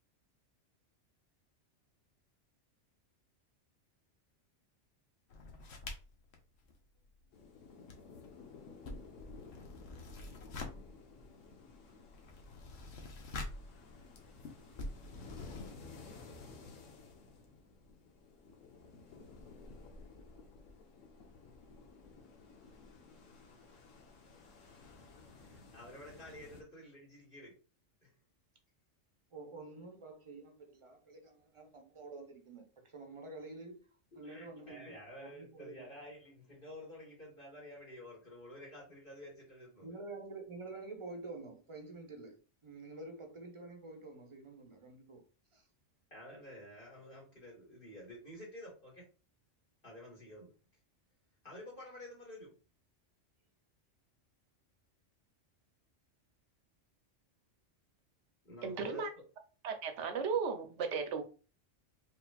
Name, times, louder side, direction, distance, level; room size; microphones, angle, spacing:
sound 1, 5.3-7.5 7.7-15.7, left 2 dB, 60° left, 1.0 m, -47 dB
sound 2, 7.3-26.6, left 4 dB, 85° left, 1.3 m, -55 dB
voice 1, 25.4-27.5 28.0-28.1 34.1-40.0 46.1-49.1 49.8-50.5 51.4-52.6 58.4-59.0, left 1 dB, 45° left, 2.1 m, -51 dB
voice 2, 29.3-33.8 34.2-35.8 39.8-42.4 42.6-45.2 45.5-45.6, right 3 dB, 30° right, 0.7 m, -48 dB
voice 3, 58.6-59.1 59.6-61.2, right 5 dB, 70° right, 1.0 m, -35 dB
4.9 x 3.2 x 2.3 m
omnidirectional pair, 1.3 m